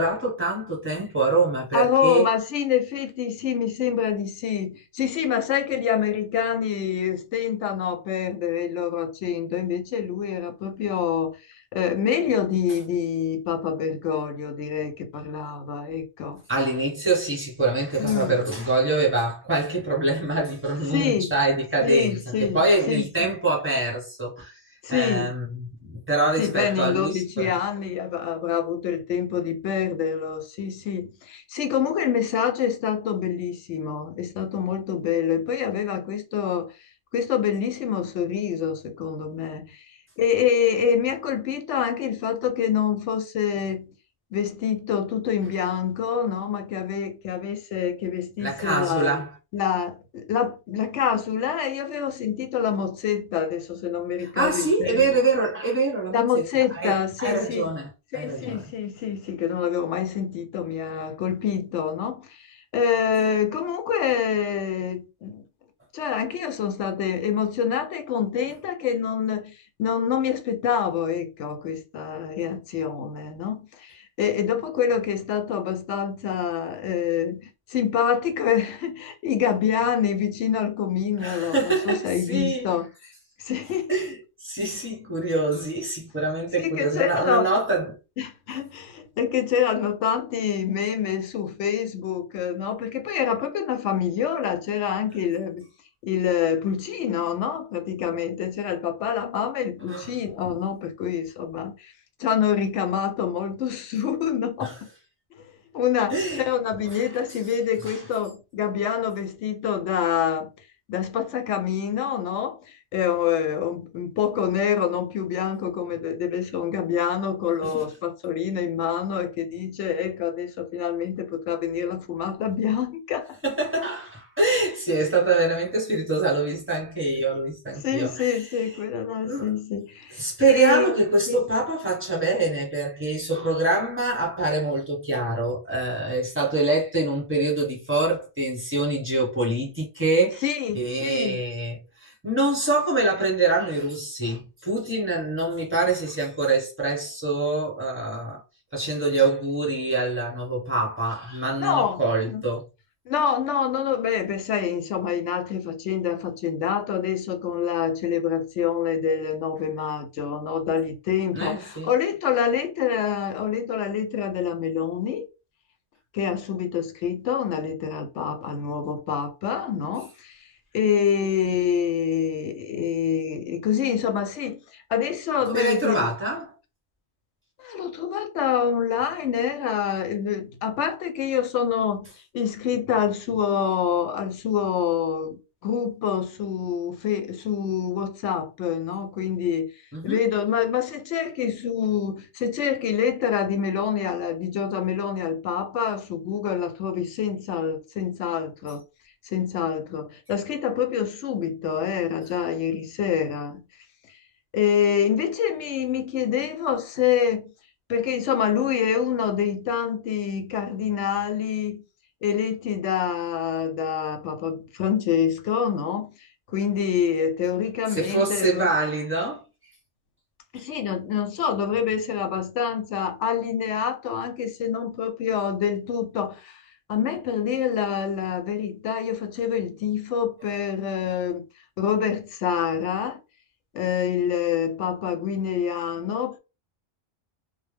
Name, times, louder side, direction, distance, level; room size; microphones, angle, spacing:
voice 1, 0.0-2.3 16.5-24.6 24.9-27.5 48.4-49.3 54.2-56.4 56.7-58.6 81.2-82.7 83.9-88.0 99.9-100.1 104.6-104.8 106.1-106.5 106.9-107.0 107.9-108.0 117.6-117.8 123.4-128.5 129.2-129.5 130.2-140.4 140.7-148.4 148.7-152.6 161.3-161.9 175.4-176.5 189.9-190.2 217.9-219.4, right 2 dB, 10° right, 0.9 m, -25 dB
voice 2, 1.7-11.4 11.7-16.4 18.0-18.3 20.9-21.3 21.8-22.6 22.9-23.3 24.8-25.3 26.4-36.7 37.1-39.8 40.2-43.9 44.3-49.1 49.5-55.2 56.1-57.7 58.1-62.3 62.7-65.4 65.9-69.5 69.8-82.9 83.5-84.0 86.6-87.5 88.2-95.7 96.0-101.9 102.2-104.7 105.4-105.5 105.7-110.5 110.9-112.6 112.9-123.4 127.8-130.9 131.3-131.4 140.4-141.4 151.6-152.4 153.1-165.2 166.1-170.4 170.7-174.6 174.9-176.1 177.6-189.7 190.0-198.8 199.3-203.6 204.5-207.5 207.9-211.8 212.2-216.1 216.5-218.7 220.5-226.6 226.9-231.4 231.8-233.2 233.7-236.4, left 8 dB, 90° left, 0.9 m, -26 dB
2.1 x 2.1 x 3.2 m
omnidirectional pair, 1.2 m